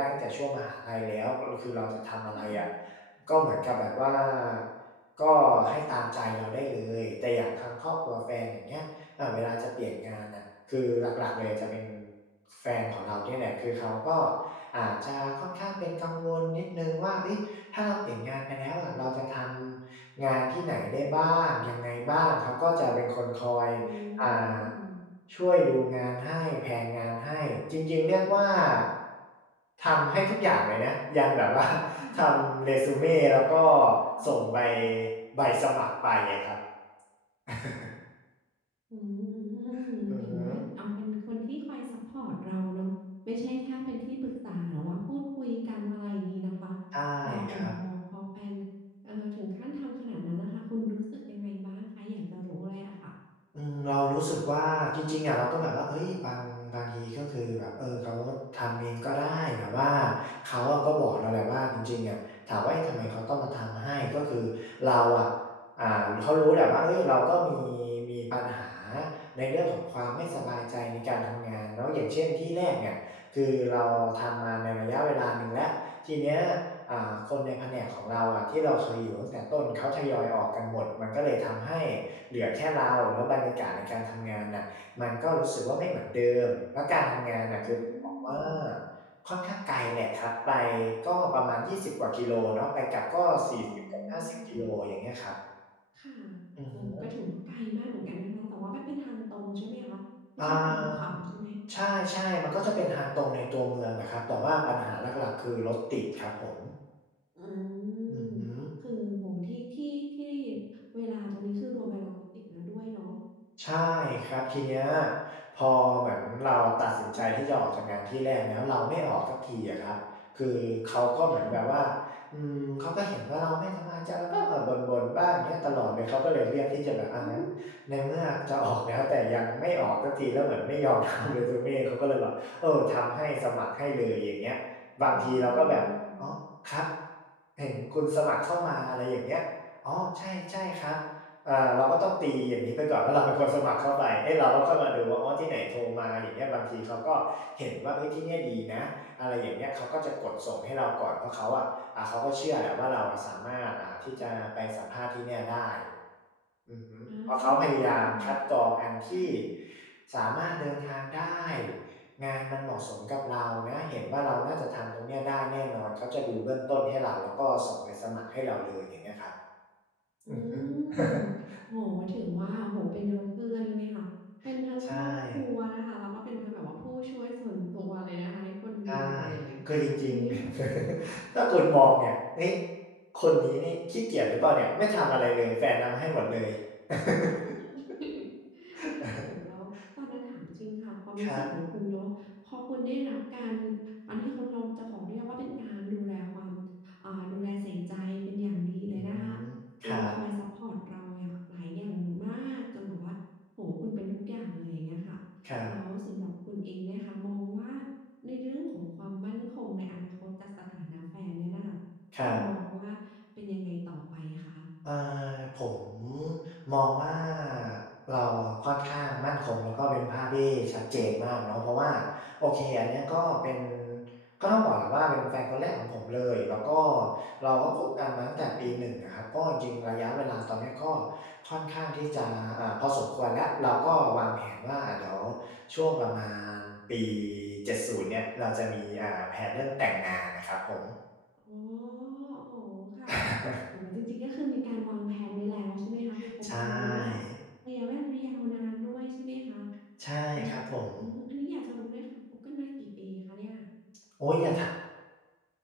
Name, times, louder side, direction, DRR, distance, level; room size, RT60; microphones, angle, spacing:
voice 1, 0.0-4.6 5.2-10.4 10.7-12.1 12.6-24.7 25.3-28.8 29.8-35.1 35.3-36.5 37.5-37.9 40.1-40.6 46.9-47.7 53.5-65.2 65.8-76.5 76.9-87.8 88.0-88.8 89.2-93.6 93.9-95.3 96.6-97.0 100.4-101.0 101.7-106.7 108.1-108.7 113.6-119.9 120.3-127.4 127.9-134.6 135.0-135.8 136.2-136.3 136.6-136.8 137.6-139.4 139.8-141.0 141.4-155.9 156.7-161.7 162.2-169.3 170.3-170.6 170.9-171.2 174.9-175.4 178.9-179.3 179.6-182.6 183.1-186.6 186.9-187.5 188.7-189.2 189.7-189.8 191.2-191.4 199.1-199.5 199.8-200.1 205.4-205.7 212.1-212.4 214.8-217.8 218.1-224.0 224.4-240.9 243.1-243.6 246.5-247.4 250.0-250.9 254.2-254.6, left 1 dB, 35° left, -16 dB, 1.5 m, -29 dB
voice 2, 2.3-2.6 23.8-25.0 32.0-32.2 34.2-34.9 38.9-41.8 42.1-42.9 43.3-46.8 47.2-48.7 49.0-53.1 87.5-88.6 93.6-94.7 95.9-96.4 96.7-100.0 100.4-101.6 107.4-108.4 108.8-110.6 110.9-113.2 121.3-121.6 127.2-127.7 135.0-136.3 157.1-158.3 159.1-159.4 170.3-171.3 171.7-174.1 174.4-179.6 180.1-180.4 181.0-181.3 187.3-188.2 188.5-189.7 190.0-193.7 194.1-199.4 199.8-200.3 200.6-203.1 203.6-205.2 205.6-207.8 208.2-211.8 212.2-214.7 227.6-228.0 228.5-228.7 241.5-243.2 243.7-246.3 246.6-247.1 247.6-249.7 250.3-250.6 251.0-253.6, left 1 dB, 25° right, -5 dB, 0.6 m, -37 dB
3.1 x 2.2 x 2.5 m, 1.1 s
head